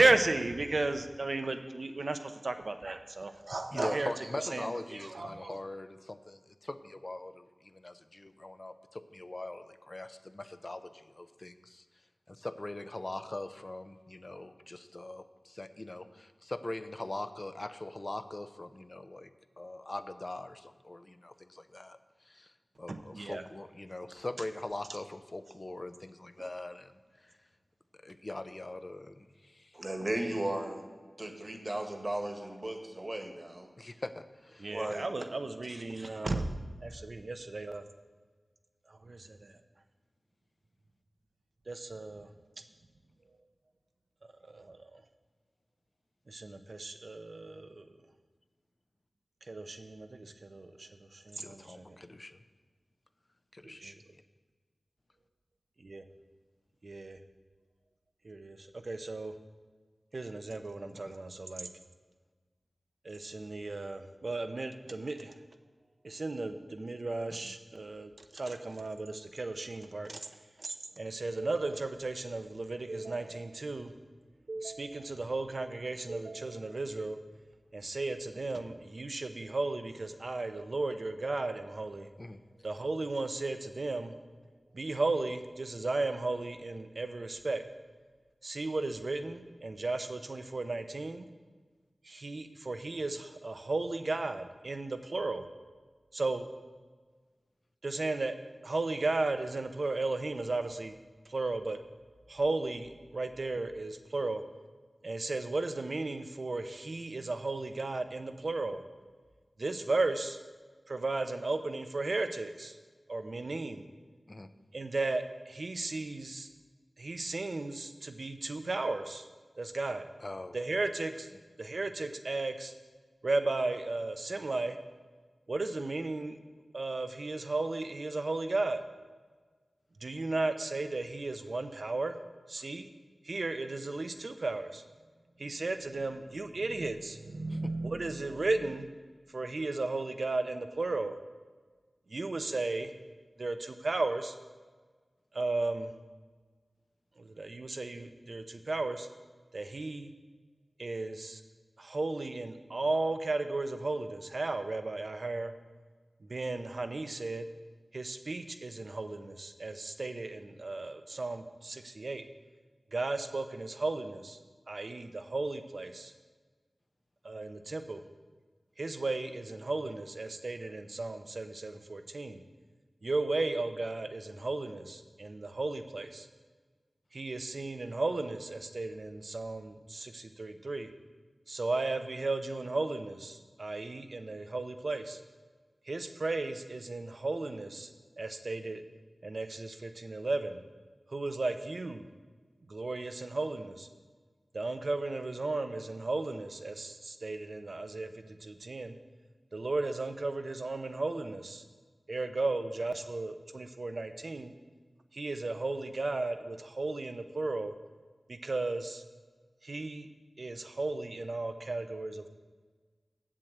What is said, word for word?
Heresy, because, I mean, but we, we're not supposed to talk about that, so. Yeah, heretic methodology is kind of hard. It's something, it took me a while to, even as a Jew growing up, it took me a while to like grasp the methodology of things and separating halakha from, you know, just, uh, you know, separating halakha, actual halakha from, you know, like uh, agadah or something, or, you know, things like that. Of, of yeah. folklore, you know, separating halakha from folklore and things like that, and yada yada. And, and there you are, three thousand dollars in books away now. Yeah, yeah. Like, I was I was reading, uh, actually reading yesterday. Uh, oh, where is that at? That's uh, uh it's in the Pesh, uh, Kedoshim. I think it's Kedoshim. It's the Talmud Kedoshim. Kedoshim. Yeah, yeah. Here it is. Okay, so here's an example of what I'm talking about. So like, it's in the uh, well, mid the mid, it's in the the Midrash uh, Talakama, but it's the Kedoshim part, and it says another interpretation of Leviticus nineteen two, speaking to the whole congregation of the children of Israel, and say it to them, you shall be holy because I, the Lord your God, am holy. Mm-hmm. The Holy One said to them, be holy, just as I am holy in every respect. See what is written in Joshua twenty-four nineteen. He, for he is a holy God in the plural. So they're saying that holy God is in the plural. Elohim is obviously plural, but holy right there is plural. And it says, what is the meaning for he is a holy God in the plural? This verse provides an opening for heretics or minim, mm-hmm. in that he sees, he seems to be two powers. That's God. Oh. The heretics, the heretics asked Rabbi uh, Simlai, what is the meaning of he is holy, he is a holy God? Do you not say that he is one power? See, here it is at least two powers. He said to them, you idiots, what is it written? For he is a holy God in the plural. You would say there are two powers. Um, what was it that? You would say you, there are two powers, that he is holy in all categories of holiness. How, Rabbi Ahir ben Hani said, his speech is in holiness, as stated in uh, Psalm sixty-eight. God spoke in his holiness, that is the holy place uh, in the temple. His way is in holiness, as stated in Psalm seventy-seven fourteen. Your way, O God, is in holiness, in the holy place. He is seen in holiness, as stated in Psalm sixty-three three. So I have beheld you in holiness, that is in the holy place. His praise is in holiness, as stated in Exodus fifteen eleven. Who is like you, glorious in holiness? The uncovering of his arm is in holiness, as stated in Isaiah fifty-two ten. The Lord has uncovered his arm in holiness. Ergo, Joshua twenty-four nineteen. He is a holy God with holy in the plural, because he is holy in all categories of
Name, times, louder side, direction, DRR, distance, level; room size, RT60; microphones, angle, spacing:
voice 1, 0.0-4.1 4.4-4.7 5.0-5.6 22.9-23.4 34.6-37.8 38.9-39.5 41.7-42.3 44.5-44.8 46.3-47.9 49.5-52.0 53.8-53.9 55.8-56.0 56.8-57.2 58.2-58.6 58.8-59.3 60.1-61.7 63.0-65.3 66.0-70.2 70.6-73.9 74.5-77.2 77.7-82.1 82.6-84.1 84.7-87.6 88.4-91.3 92.1-95.4 96.1-96.5 97.8-98.4 98.6-100.9 101.3-101.8 102.3-104.4 105.0-108.8 109.6-110.4 110.9-112.7 113.1-113.8 114.7-116.5 117.0-119.3 119.6-120.1 120.5-121.3 121.6-122.7 123.2-124.8 125.5-126.4 126.7-128.8 130.0-132.2 132.5-132.9 133.3-134.8 135.4-138.9 139.3-141.2 142.1-142.9 143.4-144.3 145.3-145.9 147.2-149.1 149.5-150.1 150.8-151.4 151.8-155.5 156.3-157.5 157.9-162.2 162.9-164.4 164.7-166.1 167.2-168.0 168.8-172.4 173.0-176.3 177.1-180.9 181.5-185.2 185.9-187.9 188.2-188.8 189.2-190.6 191.1-192.0 192.7-193.9 194.5-198.1 198.4-198.9 199.5-201.6 202.1-204.5 205.1-207.7 208.3-209.0 209.6-210.1 210.4-212.3, right 3 dB, 65° right, 8 dB, 0.7 m, -34 dB
voice 2, 3.7-11.8 12.3-19.3 19.6-27.3 28.0-29.8 33.8-34.8 51.4-52.4 53.5-54.0 60.9-61.2 67.4-67.5 82.2-82.4 114.3-114.5 120.2-120.6 137.5-137.7, left 2 dB, 40° left, 11 dB, 0.6 m, -42 dB
voice 3, 29.7-30.8 31.2-33.7 34.7-35.3 35.7-36.1, right 1 dB, 35° right, 4 dB, 1.5 m, -36 dB
7.5 x 7.5 x 8.0 m, 1.4 s
wide cardioid pair, 55°, 0 cm